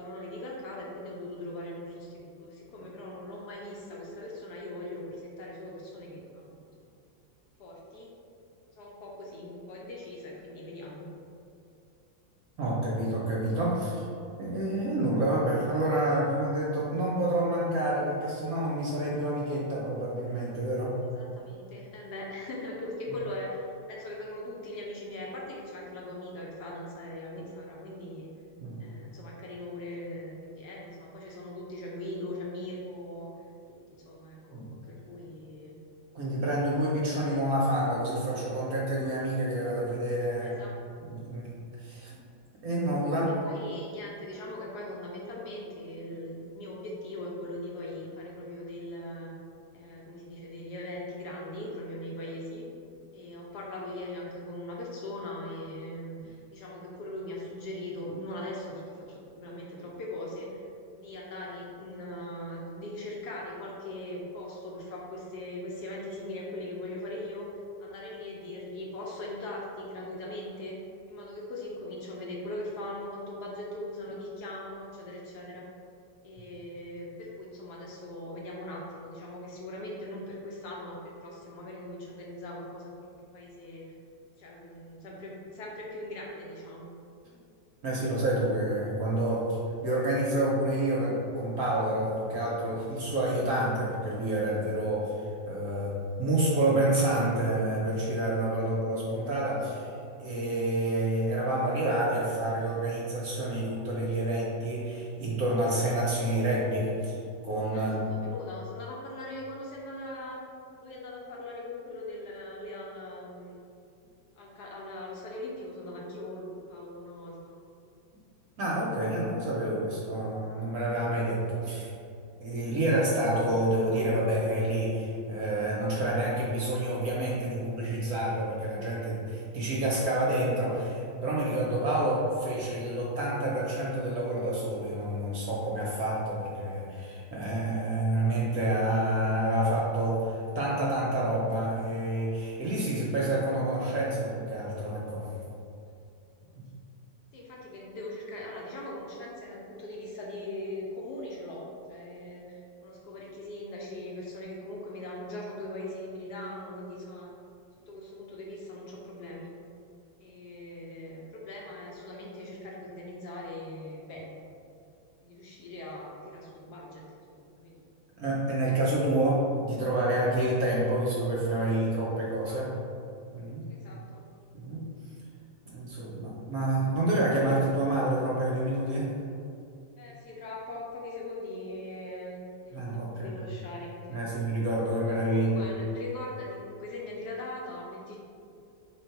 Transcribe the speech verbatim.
non ricalcata e quindi ho dovuto trovare lo sostituto. Siccome però non l'ho mai vista questa persona, io voglio presentare solo persone che forti, sono un po' così, un po' indecisa e quindi vediamo. Ho capito, ho capito. E nulla, vabbè, allora ho detto non potrò mancare perché sennò non mi sarei più amichetta probabilmente, vero? Esattamente, eh beh, perché quello è, penso che vengono tutti gli amici miei, a parte che c'è anche la tua amica che fa danza aerea, quindi Sara, quindi Mm. eh, insomma è carino pure che viene, insomma poi ci sono tutti, c'è Guido, c'è Mirko, tutti insomma, ecco, per cui Quindi prendo due piccioni con la fava, così faccio contente le mie amiche che vado a vedere. esatto. Mm. E nulla. E poi niente, diciamo che poi fondamentalmente il mio obiettivo è quello di poi fare proprio del, eh, come si dice, degli eventi grandi proprio nei paesi. E ho parlato ieri anche con una persona e diciamo che pure lui mi ha suggerito, non adesso perché faccio veramente troppe cose, di andare in, una- di cercare qualche posto per fare queste- questi eventi simili a quelli che voglio fare io, andare lì e dirgli posso aiutarti gratuitamente? In modo che così comincio a vedere quello che fanno, quanto budget usano, chi chiamano, eccetera, eccetera. E per cui insomma adesso vediamo un attimo, diciamo che sicuramente non per quest'anno, ma per il prossimo magari comincio a organizzare qualcosa in qualche paese, cioè, mh, sempre, sempre più in grande, diciamo. Eh sì, lo sai tu che quando li organizzavo pure io con Paolo, ero più che altro il suo aiutante, perché lui era il vero eh, muscolo pensante per girare una palla con la spuntata, e eravamo arrivati a fare l'organizzazione di tutti gli eventi intorno al Sei Nazioni Rugby, con Eh, non sono venuta, sono andata a parlare quando sei andata, lui è andato a parlare con quello del, lì al, mm, al, ca- al- allo stadio olimpico, sono andata anch'io con Paolo una volta. Ah, ok, io non sapevo questo, non me l'aveva mai detto. E lì era stato, devo dire, vabbè, che lì eh, non c'era neanche bisogno ovviamente di pubblicizzarlo perché la gente ti ci cascava dentro, però mi ricordo Paolo fece l'ottanta per cento del lavoro da solo, io non, non so come ha fatto perché eh, veramente ha, ha fatto tanta tanta roba e, e lì si, poi servono conoscenze più che altro, ecco. Sì, infatti ve- devo cercare, allora diciamo conoscenze dal punto di vista di comuni ce l'ho, cioè conosco parecchi sindaci, persone che comunque mi danno, già ho due paesi che mi ridanno, quindi insomma sotto questo punto di vista non ho problemi. E il problema è solamente cercare di organizzare bene, di riuscire a tirare su un budget, insomma, capito? Eh, e nel caso tuo di trovare anche il tempo, visto che fai troppe cose. Mm. Esatto. Mm. Insomma, ma non doveva chiamarti tua madre tra un paio di minuti? Eh sì, tra po- pochi secondi eh, Ah, devo, ok. devo lasciare. Eh sì, mi ricordo che me l'avevi. Comunque ricordati, comunque segnati la data, metti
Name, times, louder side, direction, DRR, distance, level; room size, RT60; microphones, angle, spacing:
voice 1, 0.0-6.8 7.6-8.1 8.7-11.1 21.1-28.3 28.8-33.3 33.7-33.8 34.0-35.7 40.4-40.8 43.4-49.3 49.7-52.7 53.1-60.7 61.0-70.8 71.1-75.6 76.2-82.9 83.3-83.8 84.4-86.9 98.6-98.7 107.7-110.4 110.8-113.5 114.4-117.5 147.3-157.3 157.9-159.5 160.2-164.3 165.2-167.0 167.3-167.7 172.5-172.8 173.7-174.2 180.0-184.4 184.9-188.2, left 1 dB, 70° left, -3 dB, 1.0 m, -40 dB
voice 2, 12.6-14.0 14.4-20.9 28.6-28.8 34.5-34.7 36.1-40.5 41.0-41.5 41.8-42.2 42.6-43.4 87.8-89.6 89.8-107.2 107.4-108.2 118.6-121.9 122.4-145.3 146.6-146.7 168.2-172.7 173.3-173.7 174.5-174.9 175.7-179.1 182.7-183.5 184.1-185.6, right 1 dB, 60° right, -4 dB, 1.0 m, -28 dB
3.9 x 2.9 x 4.6 m, 2.5 s
omnidirectional pair, 2.0 m